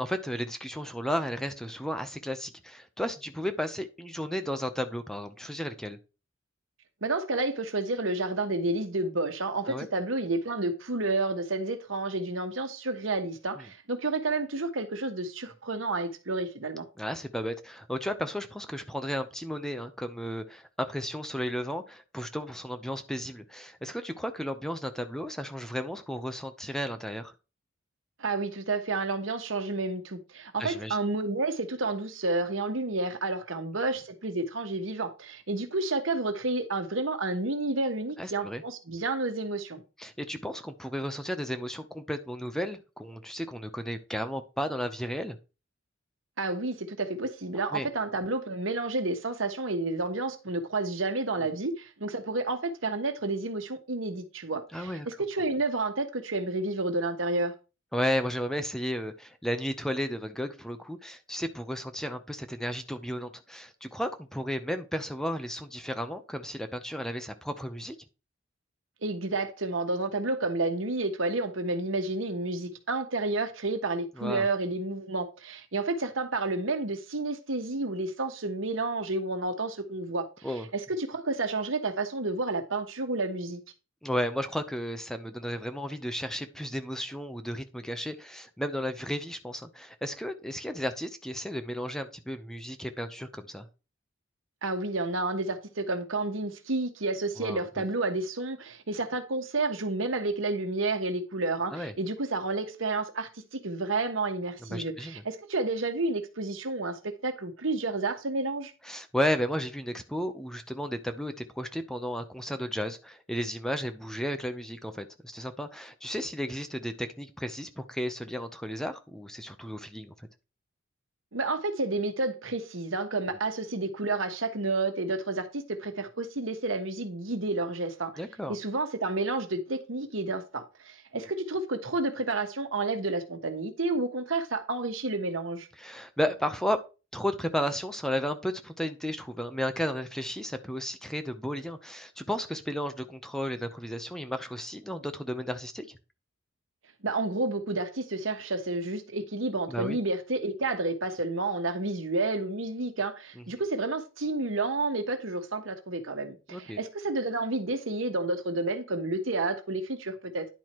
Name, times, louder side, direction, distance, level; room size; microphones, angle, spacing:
voice 1, 0.0-6.0 9.7-9.9 13.6-13.7 17.0-27.3 30.6-31.0 38.2-38.6 40.0-45.4 47.7-47.9 54.7-55.1 57.9-68.0 74.2-74.5 80.4-80.7 84.0-93.7 97.4-97.8 101.7-101.9 104.7-105.2 108.8-120.3 128.2-128.5 135.8-136.8 137.1-146.0 149.7-150.0 153.4-153.5 156.5-156.8, equal, 5° left, 0.7 m, -33 dB
voice 2, 7.0-16.9 28.2-39.8 46.4-57.5 69.0-80.5 80.7-83.6 94.6-108.7 121.3-128.1 128.5-135.7 147.0-160.5, right 2 dB, 75° right, 1.3 m, -30 dB
10.5 x 4.5 x 4.6 m
head